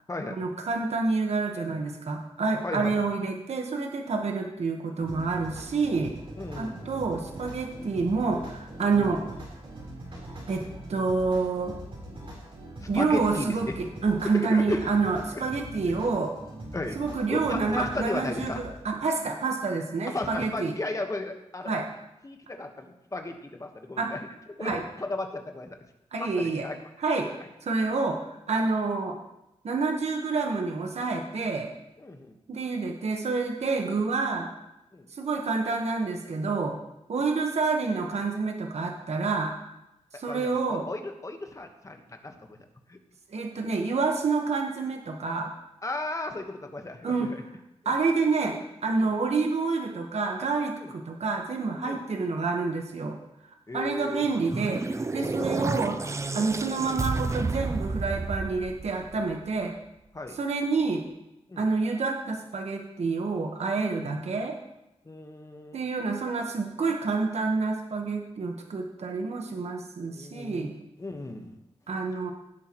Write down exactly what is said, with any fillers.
はいはい。あの、簡単に茹でるじゃないですか。あ、はいはい。あれを入れて、それで食べるっていうこともあるし、うんうあん。と、スパゲッティも、あの、えっと、スパゲッ量をすごく、ティですね。うん、簡単に、あの、スパゲッティを、はい。すごく量をパ、パスタではないですか？ななじゅう、あ、パスタ、パスタですね、あ、スパゲパスタ、スパゲッティ。いやいや、これ、あの、はい。聞きたかったスパゲッティでパスタでごめんなさい。あ、俺、はい。定まっちゃった。ごめんなさい。あ、パスタでいえいえいえ。いいですか？はい。はい。はい。それを、あの、ななじゅうグラムに抑えて、うんうん。で、茹でて、それで具は、うん。すごい簡単なんですけど、オイルサーディンの缶詰とかあったら、それあ、ごめんなさい。おオイを、ル、オイルサー、サーになんかすか？ごめんなさい。えっとね、イワシの缶詰とか、ああ、そういうことか。ごめんなさい。うん。あれでね、あの、オリーブオイルとか、ガーリックうん。とか、全部入ってうん。るのがあるんですよ。えあれが便利え。で、で、それを、あの、そのままごと全部フライパンに入れて温めて、はい。それに、あの、うん。茹だったスパゲッティを和えるだけうーん。っていうような、そんなすっごい簡単なスパゲッティを作ったりもしますうん。し、うん。うん。あの、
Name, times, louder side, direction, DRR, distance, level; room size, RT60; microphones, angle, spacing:
voice 1, 0.4-6.1 6.6-9.2 10.5-10.6 10.9-11.8 12.9-16.3 16.9-20.7 21.7-21.9 24.0-24.1 24.6-24.8 26.1-26.7 27.0-27.3 27.6-29.2 29.6-31.7 32.5-34.5 35.1-36.8 37.1-39.5 40.1-40.9 43.3-45.5 47.0-47.3 47.8-48.6 48.8-53.2 53.7-54.8 55.1-56.0 56.3-59.7 60.4-61.0 61.6-64.6 65.7-70.7 71.9-72.3, right 4 dB, 70° right, 2 dB, 1.3 m, -28 dB
voice 2, 2.6-3.0 6.4-6.9 9.0-9.2 12.8-13.8 14.2-14.9 15.3-15.4 16.7-17.0 17.3-18.6 20.1-21.8 22.2-24.2 24.6-25.8 26.2-26.7 32.0-32.4 34.9-35.1 40.3-42.6 42.9-43.0 45.8-47.4 47.8-47.9 49.0-49.1 50.8-50.9 51.9-52.0 53.7-54.2 55.1-55.5 56.3-56.5 60.1-60.4 61.5-61.7 63.9-64.1 65.0-65.8 70.1-71.6, left 2 dB, 30° left, 5 dB, 1.3 m, -35 dB
sound 1, 5.0-18.8, right 1 dB, 55° right, 4.0 m, -42 dB
sound 2, 54.1-59.5, right 3 dB, 25° right, 0.5 m, -31 dB
17.0 x 8.2 x 3.1 m, 0.89 s
wide cardioid pair, 100°, 11 cm